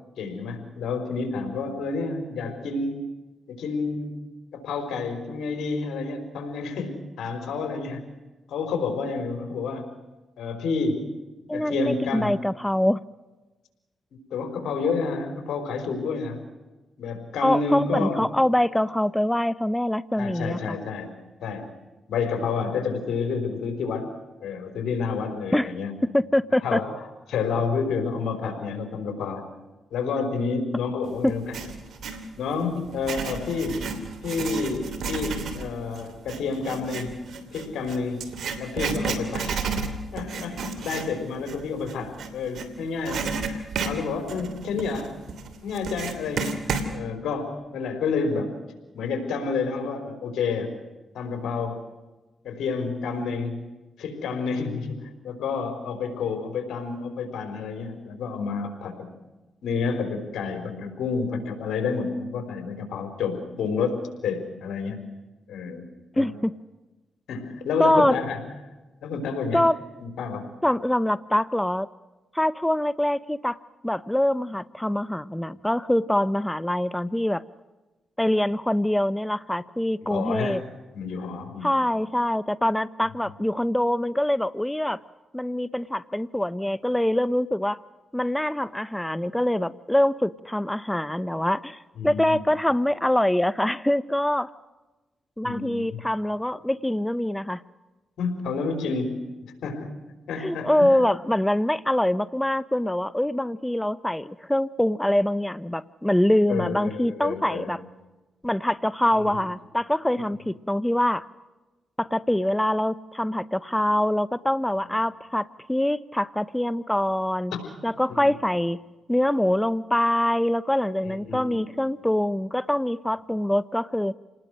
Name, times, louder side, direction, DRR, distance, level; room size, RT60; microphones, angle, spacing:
voice 1, 0.2-3.0 3.5-4.2 4.5-8.0 8.5-9.9 10.4-11.0 11.5-12.3 14.1-16.4 17.0-18.2 20.2-21.1 21.4-21.6 22.1-24.1 24.4-25.9 26.6-27.0 27.3-29.4 29.9-31.4 32.4-33.9 34.2-37.2 37.5-38.2 38.6-39.6 40.1-45.1 45.6-46.6 46.9-48.5 48.9-50.7 51.1-51.8 52.4-53.6 54.0-59.1 59.6-65.0 65.5-65.8 66.1-66.3 67.3-68.4 69.0-69.6 70.0-70.4 80.0-80.6 80.9-81.7 92.0-92.4 95.4-96.0 98.2-99.2 99.6-99.9 100.3-101.0 106.5-107.7 109.1-109.2 117.5-117.6 118.1-118.2 121.0-121.7, left 4 dB, 80° left, 5 dB, 4.8 m, -29 dB
voice 2, 11.5-13.0 17.4-20.8 25.5-25.7 26.1-26.8 66.2-66.5 67.8-68.1 69.5-69.8 70.6-71.9 72.3-73.6 73.8-77.4 78.2-80.6 81.6-85.0 85.3-87.8 88.1-94.5 95.4-97.6 100.4-107.8 108.4-111.2 112.0-117.5 117.8-118.8 119.1-124.1, left 1 dB, 10° left, 16 dB, 0.6 m, -24 dB
Writing, 31.3-32.3 32.9-42.7 43.0-46.9, right 4 dB, 75° right, 2.9 m, -32 dB
28.0 x 19.5 x 6.4 m, 1.1 s
cardioid pair, 65°, 0 cm